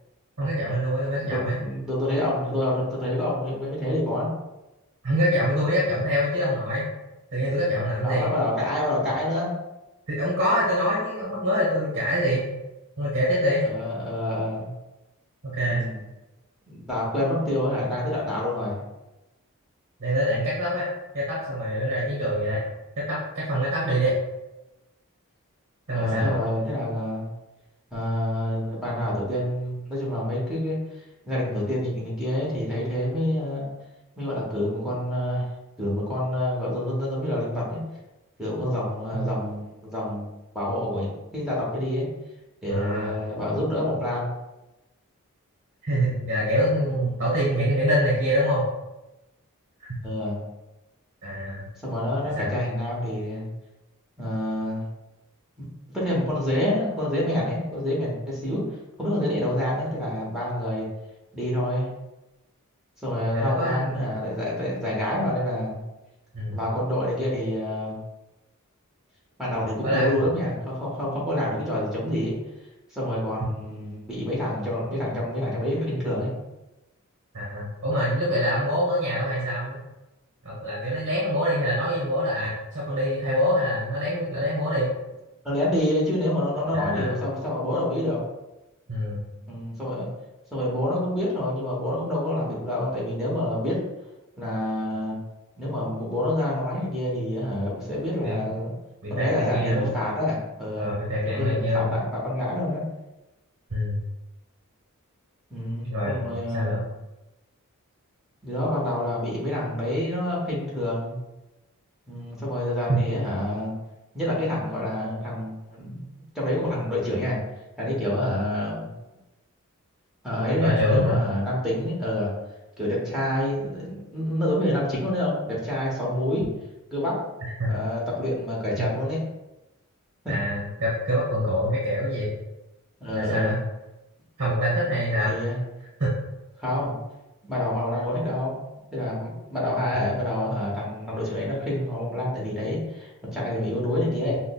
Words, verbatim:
Không ghét giọng bên tôi, tôi ghét giọng tôi, ấy. tôi, tôi thấy ông tôi, tôi thấy ông như, như thế thì có. Không ghét giọng tôi, ghét giọng theo chứ ông nội. Tự nhiên tôi ghét giọng làm Đó gì? bắt đầu cãi, bắt đầu cãi nữa. Thì ông có tôi nói chứ, ông không nói thì tôi cãi gì. Ông kể tiếp đi. ờ, ờ, Ok. ừm, Tao quên mất tiêu là đang tới đoạn nào luôn rồi. Đây tới đoạn cắt tóc á, cắt tóc xong rồi nó ra chiến trường vậy đây. Cắt tóc, cắt phần cắt tóc đi đi. Xong rồi sao? Ờ, thế là ờ, ban đầu đầu tiên nói chung là mấy cái, cái gia đình đầu tiên nhìn, nhìn kia ấy, thì thấy thế mới ờ, mới gọi là cử một con ờ, cử một con ờ, gọi giống giống giống như là linh vật ấy, cử một con dòng ờ, dòng dòng bảo hộ của cái gia tộc mới đi ấy, để À, ờ, vào giúp đỡ một Lam. là kiểu tổ tiên Nguyễn Nguyễn Linh này kia đúng không? Ờ, À, xong rồi nó nó cải sao? trang thành Nam thì ờ, tất nhiên một con dế nữa, con dế mèn ấy, con dế mèn cái xíu, không biết con dế này đâu ra nữa, thế là ba người đi thôi. Xong rồi À, đâu có. Long An hả, lại giải, giải, giải gái mà, nên là Ừ. vào quân đội này kia thì ờ, ban đầu thì cũng Có yếu đuối làm. lắm nha, không không không không có làm được cái trò gì chống gì ấy. Xong rồi còn bị mấy thằng cho mấy thằng trong mấy thằng trong đấy khinh thường ấy. À, ủa mà lúc vậy là ông bố ở nhà không hay sao? Hoặc là kiểu nó lén ông bố đi hay là nói với ông bố là à, sao con đi thay bố hay là nó lén nó lén bố đi? Nó lén đi chứ nếu mà nó nó, nó nói thì À, sao sao mà bố đồng ý được. ừ. Ừ, xong rồi xong rồi bố nó cũng biết rồi, nhưng mà bố nó cũng đâu có làm việc đâu, tại vì nếu mà biết là nếu mà bố nó ra nói này kia thì hả, sẽ biết Bị, là bị con phạt bé là này dạng kia như đúng bị không? phạt đó. ờ, Ờ, bị phạt Kiểu nặng như là này bị kia phạt đúng không? nặng, phạt con gái luôn đó. Ừ. Ừ. Rồi Xong rồi sao nữa? ờ, thì đó ban đầu là bị mấy thằng đấy nó khinh thường. Ừ. Xong rồi dần dần thì hả, nhất là cái thằng gọi là thằng trong đấy có một thằng đội trưởng nha, thằng ấy kiểu hả, ờ, ấy Đội mà nếu trưởng hả? mà nam tính ờ, kiểu đẹp trai, nó giống như nam chính luôn đấy không, đẹp trai sáu múi, cơ bắp, ờ, tập luyện mà cởi trần luôn ấy. À, gặp cơ bắp cuồn cuộn cái kiểu gì? Ờ, Là sao nữa? ờ, Không người ta thích hay sao? thì không, ban đầu họ đâu có thích đâu. Tức là ban đầu hai ban đầu hả, thằng thằng đội trưởng ấy nó khinh Hoàng Long Lam tại vì đấy con trai thì bị yếu đuối này kia ấy.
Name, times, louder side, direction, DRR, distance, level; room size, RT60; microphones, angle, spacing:
voice 1, 0.4-1.6 5.0-6.8 7.3-8.3 10.1-12.5 13.0-13.6 15.4-15.9 20.0-20.8 21.1-22.6 23.0-24.1 25.9-26.4 39.1-39.3 42.7-43.2 45.8-48.7 49.8-49.9 51.2-51.7 52.3-52.6 63.3-64.0 66.3-66.6 69.8-70.2 77.3-79.8 80.4-84.9 86.7-87.2 88.9-89.2 98.2-98.4 99.0-100.0 100.8-102.0 103.7-104.0 105.9-106.8 112.9-113.0 120.6-121.2 127.6-127.7 128.8-128.9 130.3-132.3 133.1-133.6 134.4-135.3 136.0-136.1 139.9-140.0, equal, 60° right, -7 dB, 1.0 m, -25 dB
voice 2, 1.2-4.3 8.0-9.5 13.6-14.7 15.6-16.0 16.7-18.8 25.9-27.3 27.9-30.8 31.2-33.7 34.2-35.5 35.8-37.8 38.4-40.2 40.5-42.1 42.6-44.3 47.1-47.2 50.0-50.4 51.8-53.5 54.2-54.8 55.6-55.7 55.9-58.6 59.0-60.9 61.3-61.9 63.0-65.8 66.5-68.0 69.4-72.3 72.9-76.3 85.4-88.2 89.5-90.1 90.5-93.9 94.4-95.2 95.6-98.7 99.1-100.9 101.2-102.8 105.5-106.7 108.4-111.2 112.1-113.7 114.1-116.1 116.3-117.4 117.8-118.9 120.2-122.3 122.8-126.4 126.9-127.2 127.7-129.2 130.2-130.3 133.0-133.6 134.8-135.6 136.6-137.0 137.5-138.6 138.9-144.4, left 1 dB, ahead, -6 dB, 0.9 m, -27 dB
5.8 x 2.1 x 2.2 m, 0.98 s
head